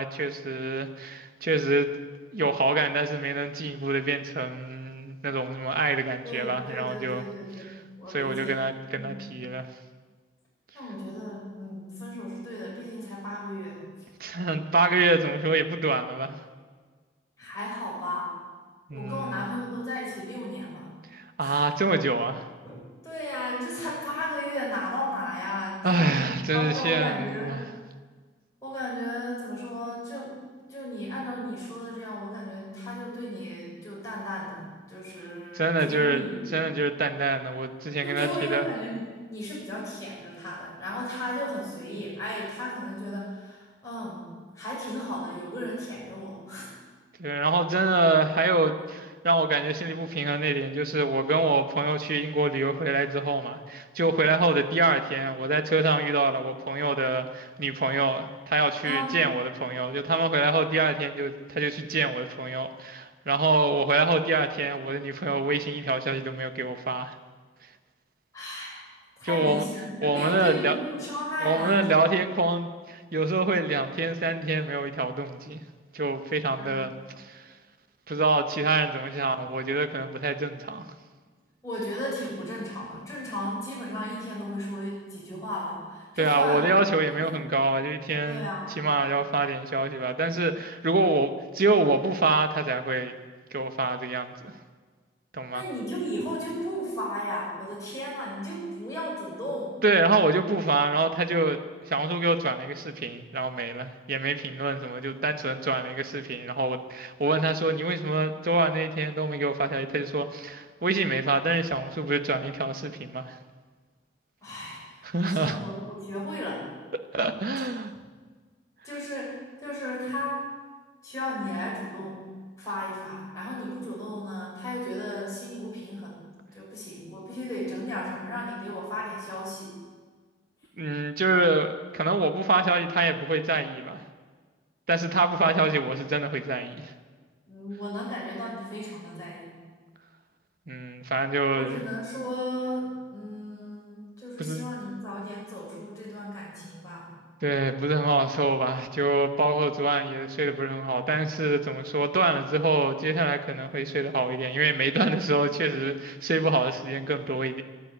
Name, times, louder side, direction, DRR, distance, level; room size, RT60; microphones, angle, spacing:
voice 1, 0.0-1.9 2.3-7.2 8.1-9.7 14.2-16.4 18.9-19.3 21.1-22.5 25.8-27.6 35.5-36.2 36.5-38.6 47.2-67.2 69.3-69.6 70.0-70.7 71.4-75.6 75.9-77.4 78.1-80.8 86.2-88.5 88.8-93.1 93.5-94.5 95.3-95.6 99.8-101.6 101.9-113.4 115.0-115.6 117.1-117.9 130.8-134.0 134.9-136.9 140.7-141.8 144.4-144.7 147.4-157.6, right 3 dB, 50° right, 10 dB, 1.0 m, -26 dB
voice 2, 6.2-8.6 8.9-9.3 10.7-13.8 17.4-18.4 18.9-20.9 21.4-21.6 22.6-22.8 23.0-27.6 28.6-30.3 30.7-36.5 38.0-39.0 39.3-44.3 44.5-46.7 58.8-59.2 68.3-68.8 69.2-72.1 76.5-76.9 81.6-86.7 87.1-87.4 88.2-88.8 95.5-99.8 114.4-116.7 118.8-120.5 121.0-122.3 122.6-126.2 126.5-129.7 137.5-139.5 141.5-147.1, left 1 dB, 15° left, -6 dB, 6.5 m, -35 dB
12.5 x 12.0 x 9.4 m, 1.4 s
head